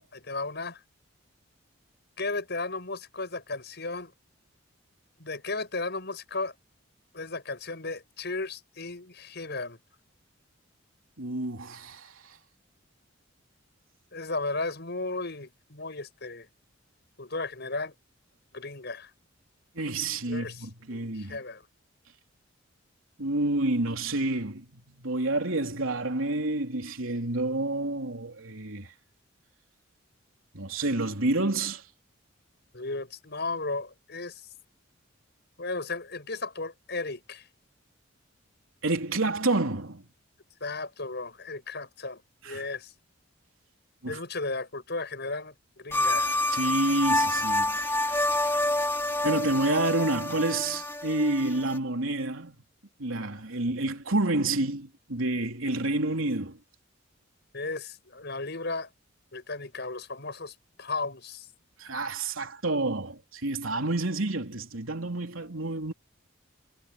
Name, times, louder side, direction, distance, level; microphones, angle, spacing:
voice 1, 0.1-0.8 2.2-4.1 5.2-6.5 7.1-9.8 14.1-16.5 17.2-17.9 18.5-19.1 20.3-21.6 32.7-34.5 35.6-37.5 40.6-42.9 44.1-46.4 57.5-58.9 59.3-61.5, left 3 dB, 55° left, 7.5 m, -35 dB
voice 2, 11.2-12.4 19.7-21.4 23.2-28.9 30.5-31.8 38.8-40.0 42.4-42.6 44.0-44.2 46.5-48.6 49.2-52.6 53.0-56.6 61.8-65.9, right 2 dB, 85° right, 3.5 m, -29 dB
sound 1, 45.9-51.8, left 1 dB, 10° left, 2.9 m, -28 dB
head